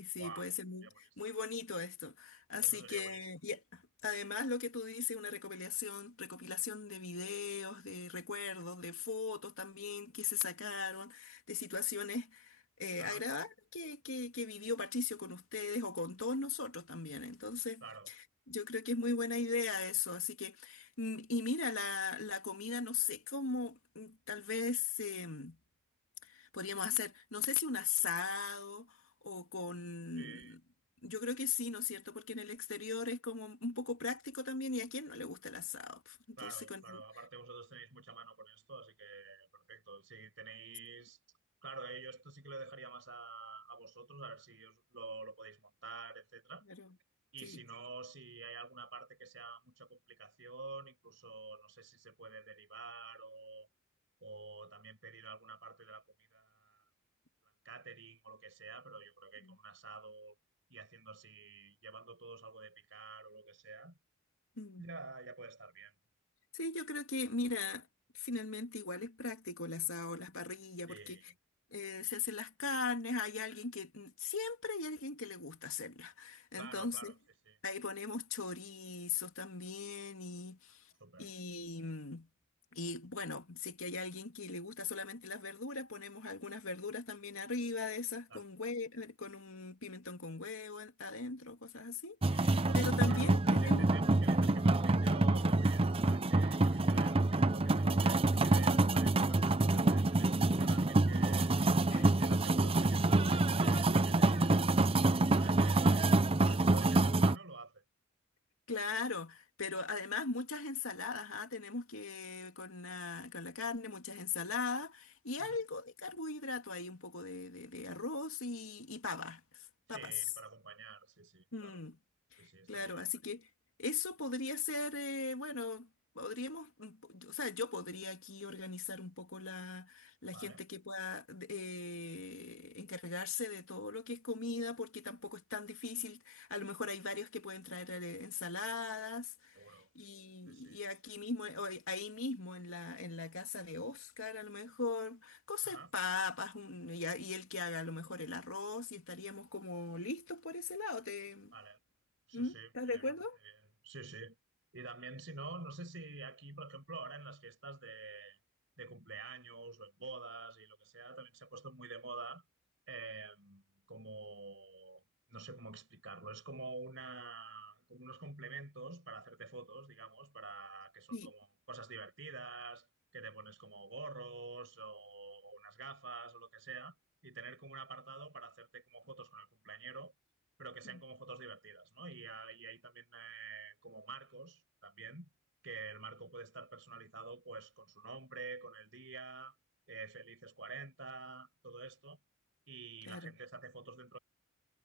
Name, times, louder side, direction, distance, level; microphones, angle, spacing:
voice 1, 0.0-25.6 26.2-29.0 29.2-30.6 31.0-37.0 46.7-46.9 47.4-47.6 59.4-59.6 64.6-64.9 66.5-67.9 68.1-71.2 71.7-77.1 77.6-80.8 81.2-82.3 82.7-93.9 101.9-102.0 108.7-120.1 121.5-122.0 122.3-123.5 123.8-125.9 126.1-151.5 152.3-153.4 171.1-171.3 180.8-181.0 193.1-193.3, left 4 dB, 80° left, 2.5 m, -39 dB
voice 2, 2.6-3.2 13.0-13.2 17.8-18.1 30.2-30.6 36.4-41.2 41.6-46.6 47.3-53.7 54.2-56.0 56.3-56.8 57.7-60.4 60.7-64.0 64.8-65.9 70.9-71.2 76.6-77.1 77.5-77.6 81.0-81.3 88.3-88.4 92.3-101.5 102.0-106.1 106.4-107.8 115.4-115.6 119.9-121.8 122.4-123.1 130.3-130.6 139.5-139.9 140.5-140.8 145.6-145.9 151.5-151.8 152.3-153.1 153.4-153.6 153.8-154.4 154.7-158.4 158.8-162.4 162.9-165.0 165.3-172.9 173.1-177.0 177.2-180.1 180.6-185.3 185.6-189.6 189.9-192.2 192.7-194.2, right 4 dB, 60° right, 7.0 m, -49 dB
sound 1, 92.2-107.3, right 2 dB, 25° right, 0.7 m, -27 dB
head